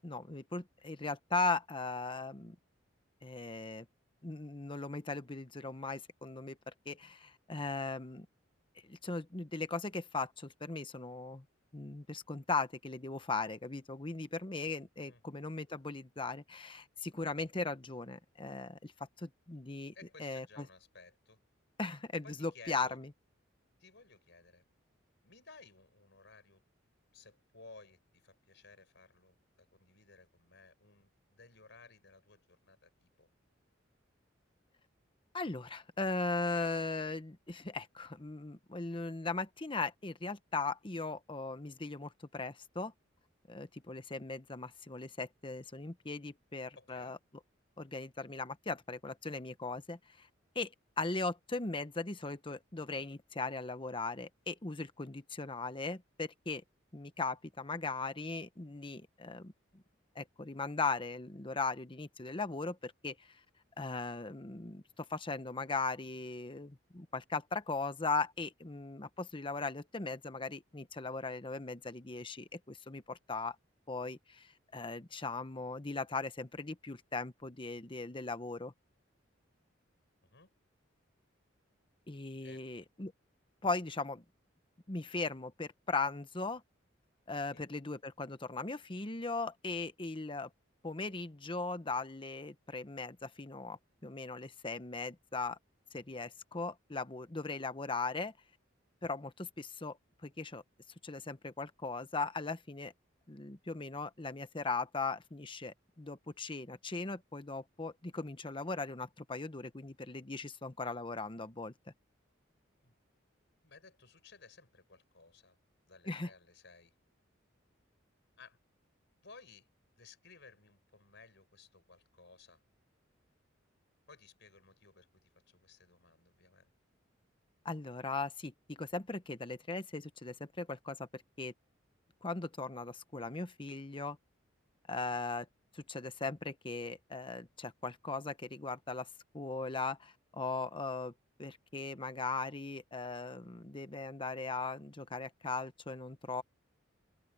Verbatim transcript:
No, mi por in realtà, uhm, ehm, n non lo metalobilizzerò mai secondo me perché, ehm, ehm, sono d delle cose che faccio, s per me sono, mhmm, per scontate che le devo fare, capito, quindi per me è Mh. come non metabolizzare. Sicuramente hai ragione, ehm, il fatto di, E questo è ehm, già un aspetto. è di Poi ti chiedo sdoppiarmi. ti voglio chiedere, mi dai u un orario, se puoi e ti fa piacere farlo, da condividere con me, un degli orari della tua giornata tipo? Allora, uhm, ecco, mhmm, l la mattina in realtà io, uhm, mi sveglio molto presto, uhm, tipo le sei e mezza, massimo le sette sono in piedi per Okay. o organizzarmi la mattinata, fare colazione, le mie cose e alle otto e mezza di solito dovrei iniziare a lavorare e uso il condizionale perché mi capita magari di, ehm, ecco, rimandare l'orario di inizio del lavoro perché, ehm, sto facendo magari, mhmm, qualche altra cosa e, mhmm, a posto di lavorare alle otto e mezza magari inizio a lavorare alle nove e mezza, alle dieci e questo mi porta poi, ehm, diciamo dilatare sempre di più il tempo de de del lavoro. Mh-mh. E Ehm, m poi diciamo mi fermo per pranzo, ehm, Sì. per le due per quando torna mio figlio e il pomeriggio dalle tre e mezza fino a più o meno alle sei e mezza, se riesco, lavo dovrei lavorare, però molto spesso, poiché c'ho succede sempre qualcosa, alla fine, mhmm, più o meno la mia serata finisce dopo cena, ceno e poi dopo ricomincio a lavorare un altro paio d'ore, quindi per le dieci sto ancora lavorando a volte. M'hai detto succede sempre qualcosa dalle tre alle sei. Ma puoi descrivermi un po' meglio questo qualcosa? Poi ti spiego il motivo per cui ti faccio queste domande, ovviamente. Allora sì, dico sempre che dalle tre alle sei succede sempre qualcosa perché quando torna da scuola mio figlio, ehm, succede sempre che, ehm, c'è qualcosa che riguarda la scuola o, uhm, perché magari, ehm, deve andare a giocare a calcio e non tro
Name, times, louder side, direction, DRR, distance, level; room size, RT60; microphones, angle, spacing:
voice 1, 0.0-2.6 3.2-3.9 4.2-8.3 8.8-11.4 11.7-18.9 19.2-19.9 20.2-20.6 21.8-23.1 35.3-42.9 43.5-47.2 47.8-50.3 50.5-56.6 56.9-59.8 60.1-63.4 63.8-73.6 73.9-78.7 82.1-83.1 83.6-84.2 84.9-86.6 87.3-90.5 90.8-95.6 95.9-98.3 99.0-100.0 100.2-100.6 101.0-102.9 103.3-111.7 116.1-116.3 127.6-131.5 132.2-134.2 134.9-135.5 135.7-139.1 139.3-141.1 141.4-146.4, left 3 dB, 25° left, 1.0 m, -38 dB
voice 2, 20.0-21.4 22.2-23.0 23.8-24.6 25.2-26.6 27.1-33.3 46.8-47.2 80.2-80.5 82.4-82.7 87.4-87.7 112.8-112.9 113.6-115.6 115.9-116.9 118.4-118.6 119.2-119.7 120.0-122.6 124.1-126.7, left 4 dB, 65° left, 6.8 m, -58 dB
open air
head